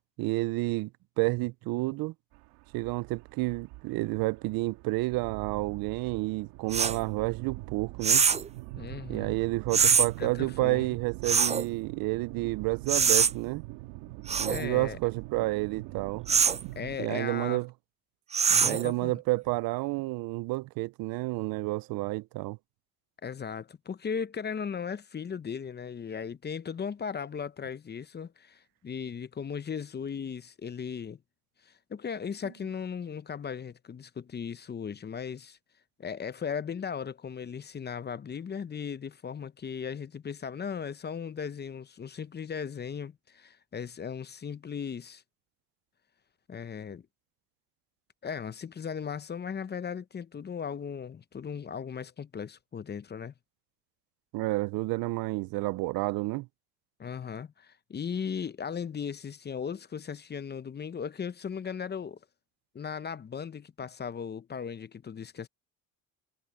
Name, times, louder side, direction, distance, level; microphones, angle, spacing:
voice 1, 0.2-0.9 1.2-2.1 2.7-8.2 9.1-13.6 14.4-16.3 17.0-17.7 18.6-22.6 54.3-56.5, right 21 dB, 75° right, 0.6 m, -30 dB
sound 1, 2.3-17.0, right 20 dB, 90° right, 3.1 m, -43 dB
sound 2, 6.7-7.0 8.0-8.5 9.7-10.1 11.2-11.7 12.9-13.3 14.3-14.6 16.3-16.6 18.3-18.9, right 6 dB, 20° right, 0.4 m, -23 dB
voice 2, 8.7-9.4 10.2-10.9 14.4-15.0 16.7-17.6 18.5-19.2 23.2-31.2 31.7-35.6 36.0-45.2 46.5-47.0 48.2-53.3 57.0-62.2 62.7-65.5, left 7 dB, 30° left, 0.8 m, -37 dB
supercardioid pair, 85°, 36 cm